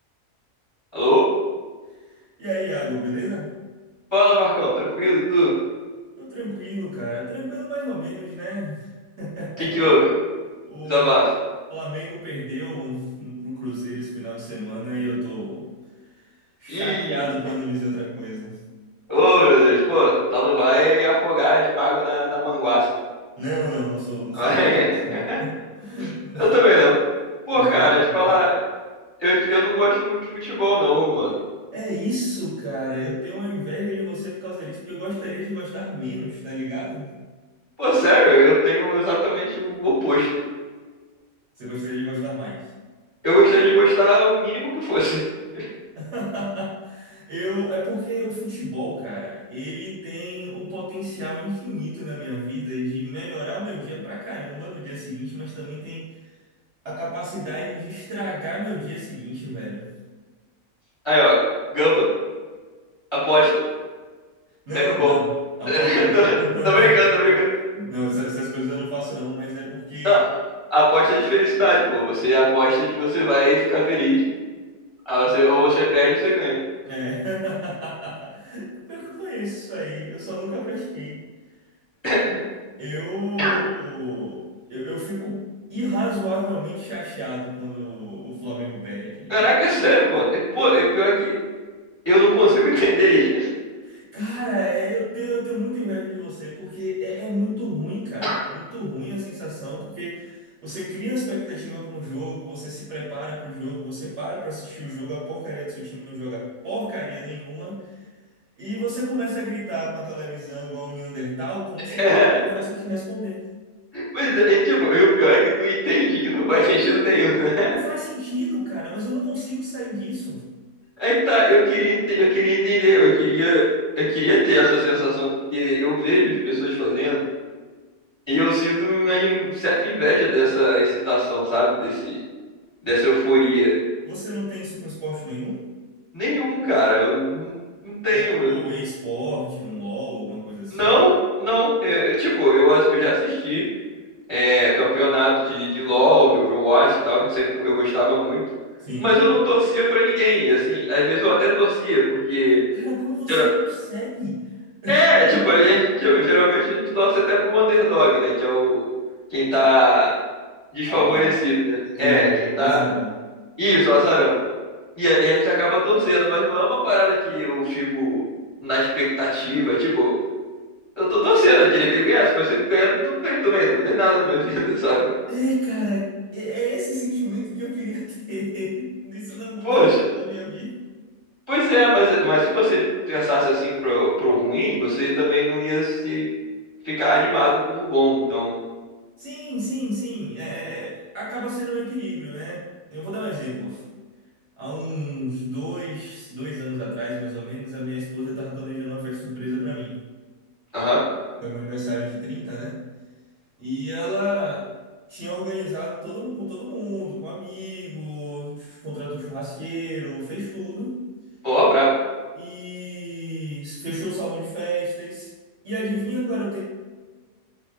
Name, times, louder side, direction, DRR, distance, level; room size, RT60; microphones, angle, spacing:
voice 1, 0.9-1.2 4.1-5.5 9.6-10.1 10.8-11.3 16.7-17.2 19.1-22.9 24.3-25.4 26.4-27.0 27.5-28.5 29.2-31.4 37.8-40.3 43.2-45.2 45.5-45.7 61.0-61.4 61.7-62.0 63.1-63.5 64.7-65.1 65.7-66.4 66.6-67.5 70.0-70.2 70.7-74.2 75.1-76.5 82.0-82.4 83.4-83.6 89.3-91.3 92.0-93.5 98.2-98.4 112.0-112.6 113.9-117.7 121.0-123.6 124.0-127.2 128.3-132.2 132.8-133.8 136.1-137.6 137.8-138.6 140.7-141.1 141.4-143.6 144.3-148.4 149.0-152.6 153.3-153.4 154.9-158.8 159.3-160.1 160.7-162.8 163.6-164.3 165.0-168.2 168.6-170.1 171.0-173.0 173.2-175.1 179.6-180.0 181.5-182.8 183.1-186.3 186.8-188.5 200.7-201.0 211.4-211.9, equal, 20° left, -10 dB, 1.0 m, -19 dB
voice 2, 2.4-3.5 6.2-8.9 9.2-9.9 10.7-11.1 11.7-15.7 16.2-16.3 16.6-18.6 23.4-24.6 25.0-26.4 27.5-28.3 31.7-37.1 41.6-42.7 46.0-56.3 56.8-59.9 64.7-67.0 67.7-70.2 76.9-81.2 82.8-84.4 84.7-85.4 85.7-89.5 93.8-108.0 108.6-113.5 117.6-120.4 134.1-135.6 138.1-140.9 148.8-149.1 152.7-154.4 154.8-155.8 160.8-161.3 162.0-163.2 175.3-179.8 180.2-180.7 189.2-193.8 194.6-200.0 201.4-202.8 203.6-204.6 205.1-211.0 212.4-215.3 215.6-216.6, equal, 60° right, -6 dB, 0.9 m, -30 dB
2.4 x 2.1 x 3.4 m, 1.3 s
omnidirectional pair, 1.5 m